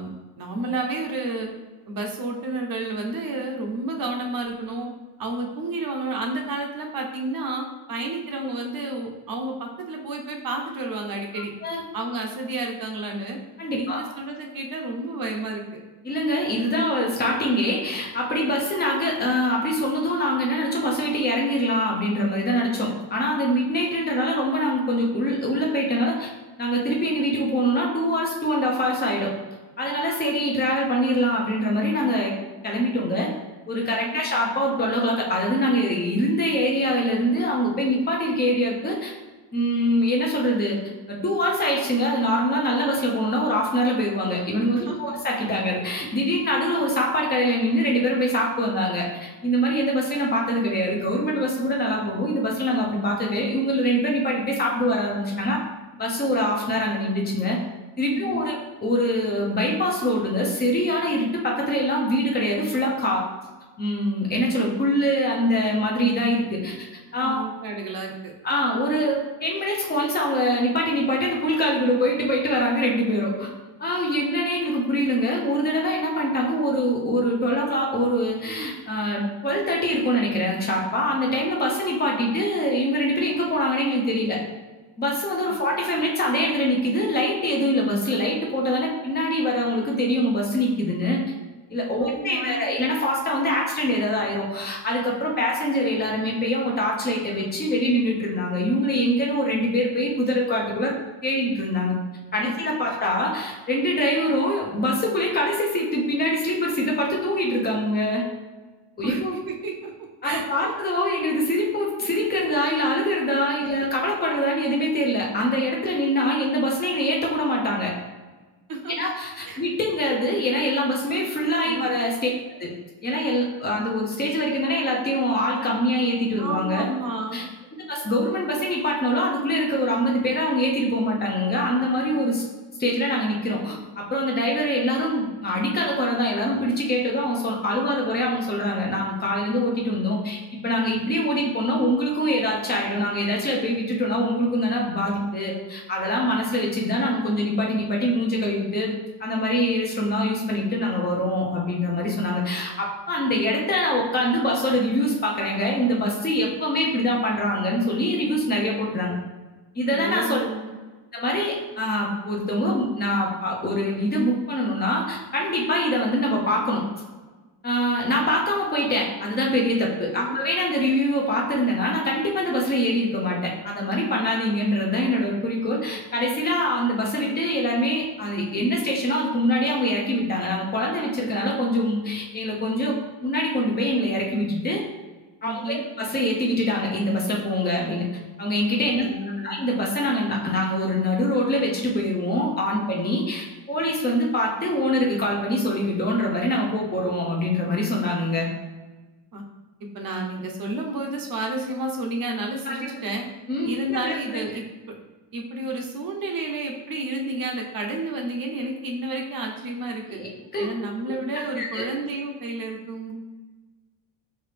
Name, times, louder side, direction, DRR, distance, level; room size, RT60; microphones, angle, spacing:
voice 1, 0.0-1.5 1.9-4.9 5.2-11.5 11.9-13.4 13.7-15.6 33.8-34.2 44.7-45.2 58.1-58.5 67.2-68.3 92.0-92.7 102.4-102.7 109.0-109.9 110.2-110.7 118.7-118.9 119.5-119.6 121.6-121.9 126.4-127.5 159.9-160.7 170.2-170.4 185.4-185.8 189.0-189.6 199.3-199.4 199.9-203.3 203.6-204.6 205.3-210.2 210.6-213.1, right 2 dB, 45° right, 2 dB, 0.8 m, -31 dB
voice 2, 13.6-14.0 16.0-26.3 26.6-29.3 29.8-32.4 32.6-33.3 33.7-39.1 39.5-40.8 41.1-55.6 56.0-57.6 58.0-63.3 63.8-66.9 67.1-67.4 68.4-73.5 73.8-84.4 85.0-91.2 91.7-101.0 101.2-102.0 102.3-108.2 109.0-109.3 110.2-117.9 119.0-122.7 123.0-126.8 127.3-127.4 127.9-132.4 132.8-148.9 149.2-159.2 159.8-160.4 161.1-166.8 167.6-184.8 185.4-188.1 188.4-189.0 189.4-198.5 202.6-202.9 203.5-204.4 210.1-210.3 210.5-210.7 211.6-211.8, equal, 20° left, -1 dB, 0.8 m, -24 dB
4.8 x 2.9 x 3.3 m, 1.2 s
cardioid pair, 150°, 47 cm